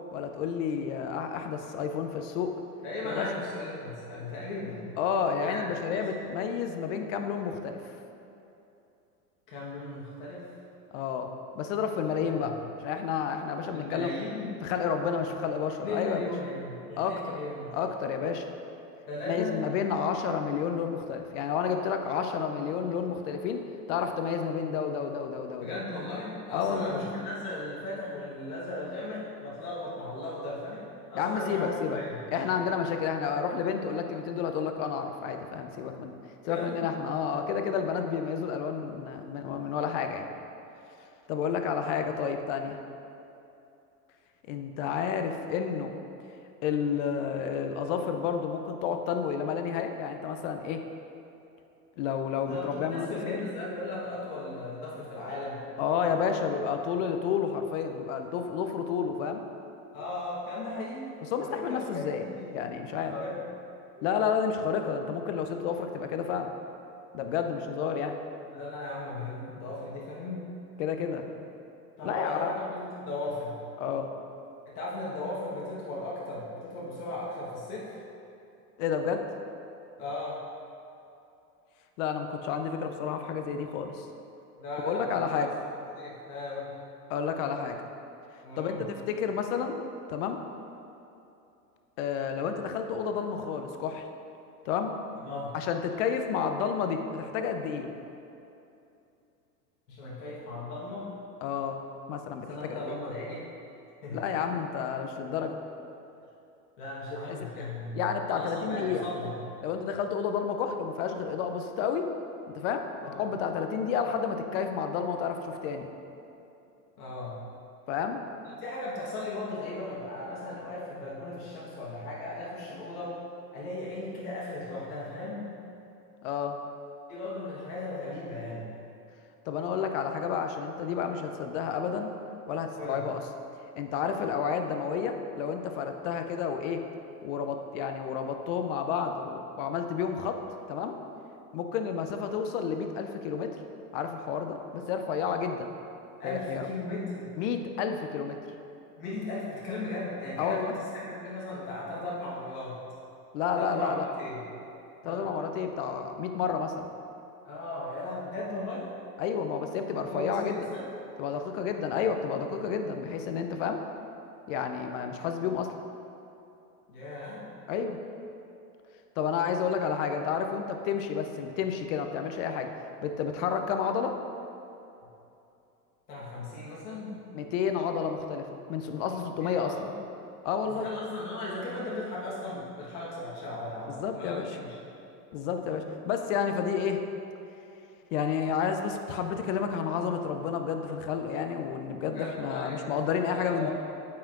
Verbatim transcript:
ولا تقول لي احدث ايفون في السوق. تقريبا عايز تقريبا اه العين البشريه بتميز ما بين كام لون مختلف. كام لون مختلف؟ اه بس اضرب في الملايين بقى، عشان احنا احنا يا باشا بنتكلم في خلق ربنا مش في خلق بشر. ايوه يا باشا اكتر اكتر يا باشا، تميز ما بين عشرة مليون لون مختلف. يعني لو انا جبت لك عشرة مليون لون مختلفين تعرف تميز ما بين ده وده وده وده وده. بجد والله؟ اه والله. بشوف الازرق الفاتح والازرق الغامق بتلخبط مع الاخضر، فاهم؟ يا عم سيبك سيبك، احنا عندنا مشاكل. احنا اروح لبنت اقول لك الكلمتين دول هتقول لك انا اعرف عادي، فاهم؟ سيبك من سيبك مننا احنا. اه كده كده البنات بيميزوا الالوان من, من, من ولا حاجه يعني. طب اقول لك على حاجه طيب تانية، انت عارف انه الاظافر برضو ممكن تقعد تنمو الى ما لا نهايه؟ يعني انت مثلا ايه لو لو متربيه من لسه بيقول لك اطول ضفر في العالم. اه يا باشا بيبقى طول طوله حرفيا، بيبقى ضفر طوله، فاهم؟ اه الكلام ده حقيقي. بس هو مستحمل نفسه ازاي يعني؟ مش عارف. لا لا لا دي مش خارقه، انت ممكن لو سبت ضفرك تبقى كده فعلا، ده بجد مش هزار يعني. لا لا يا عم الضوافر دي فاهم كده كده. لا يا عم الضوافر اه انت عارف ان الضوافر بتطول اكتر بتطول بسرعه اكتر في الصيف؟ ايه ده بجد؟ اه لا انا ما كنتش عندي فكره بصراحه في حاجه زي دي خالص. بقول لك على حاجه اقول لك على حاجه طب انت تفتكر مثلا تمام آه لو انت دخلت اوضه ضلمه خالص كحل تمام آه. عشان تتكيف مع الضلمه دي بتحتاج قد ايه؟ عشان اتكيف مع الضلمه اه مثلا بتحتاج قد ايه؟ لا يا عم انت مش للدرجه. لا مش هتحسب يعني بتاع ثلاثين دقيقه. لو انت دخلت اوضه ضلمه كحل وما فيهاش غير اضاءه بسيطه قوي انت فاهم هتقعد بتاع ثلاثين دقيقه لحد ما تتكيف مع الضلمه وتعرف تشوف تاني. اه فاهم؟ في حاجه بتحصل لي برضه غريبه، ببقى مثلا واقف في البلكونه في الشمس ولا حاجه الاقي اخش الاوضه الاقي عيني كده قفلت لوحدها، فاهم؟ اه دي برضه من الحاجات الغريبه يعني. طب انا اقول لك على حاجه بقى عشان انت دي بقى مش هتصدقها ابدا ولا هتستوعبها اصلا. انت عارف الاوعيه الدمويه لو انت فردتها كده وايه وربط يعني وربطتهم مع بعض وعملت بيهم خط تمام ممكن المسافه توصل ل مئة ألف كيلومتر. عارف الحوار ده؟ بس هي رفيعه جدا. ألف كيلومتر؟ مئة ألف كيلومتر. مئة ألف بتتكلم بجد؟ يعني اه مثلا مثلا بتاع ثلاث اربع مرات. لا لا لا لا ثلاث اربع مرات ايه بتاع مئة مره مثلا. اه يا بجد والله؟ ايوه ما بس هي بتبقى رفيعه جدا بتبقى دقيقه جدا. ايوه بتبقى دقيقه جدا بحيث ان انت فاهم يعني ما مش حاسس بيهم اصلا. ياه ايوه. طب انا عايز اقول لك على حاجه، انت عارف وانت بتمشي بس بتمشي كده ما بتعملش اي حاجه بت بتحرك كام عضله؟ بتاع خمسين مثلا مئتين عضله مختلفه من من اصل ستمية اصلا. اه والله اصلا اه اذا كده انت بتتحرك اصلا بتحرك سبعتاشر عضله بالظبط يا باشا بالظبط يا باشا. بس يعني فدي ايه يعني عايز بس كنت حبيت اكلمك عن عظمه ربنا بجد في الخلق يعني، وان بجد احنا مش مقدرين اي حاجه منه.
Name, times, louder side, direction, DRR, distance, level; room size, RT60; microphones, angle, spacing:
voice 1, 0.1-2.5 3.0-3.3 5.0-8.0 10.9-12.6 12.8-14.1 14.6-16.3 17.0-17.4 17.7-18.5 19.3-25.8 26.5-27.0 31.1-32.0 32.3-36.1 36.5-40.3 41.3-42.8 44.5-45.9 46.6-50.8 52.0-53.4 55.8-59.4 61.3-62.2 62.5-63.1 64.0-66.5 67.1-68.1 70.8-71.3 72.0-72.5 73.8-74.1 78.8-79.2 82.0-84.1 84.8-85.5 87.1-87.8 88.6-88.8 89.1-89.8 90.1-90.4 92.0-94.0 94.7-94.9 95.5-97.9 101.4-101.8 102.1-103.0 104.1-105.6 107.3-107.7 107.9-109.1 109.6-112.1 112.5-112.9 113.1-115.9 117.9-118.2 126.2-126.6 129.5-132.1 132.5-133.2 133.8-136.8 137.2-140.4 140.7-140.9 141.5-143.5 143.9-145.7 146.2-146.7 147.4-148.4 150.4-150.7 153.3-154.1 155.0-156.9 159.2-160.6 161.2-163.8 164.5-165.7 167.7-168.0 169.2-172.7 173.0-174.1 177.3-179.9 180.4-180.9 183.9-184.5 185.3-187.0 188.1-193.7, left 7 dB, 50° left, 6 dB, 0.7 m, -30 dB
voice 2, 2.8-4.9 5.4-5.6 5.9-6.1 9.5-10.5 12.3-12.6 13.7-14.5 15.3-17.8 19.1-19.6 25.6-32.5 36.4-36.8 52.5-55.6 56.0-56.3 59.9-61.1 61.4-62.6 63.1-63.5 64.0-64.1 68.5-70.5 72.0-73.6 74.7-78.0 80.0-80.4 84.6-86.8 88.4-88.8 95.2-95.5 99.9-101.2 102.5-103.5 104.0-104.2 106.8-109.4 113.0-113.2 117.0-117.4 118.4-123.2 123.5-125.5 127.1-128.7 132.7-133.1 146.2-147.3 149.0-152.8 153.5-154.5 155.0-155.3 157.4-158.9 160.0-160.8 166.9-167.5 176.1-177.2 179.2-180.0 180.7-184.8 192.1-193.0 193.3-193.7, left 2 dB, 70° left, -6 dB, 1.5 m, -37 dB
8.5 x 5.7 x 2.5 m, 2.7 s
hypercardioid pair, 95°, 47 cm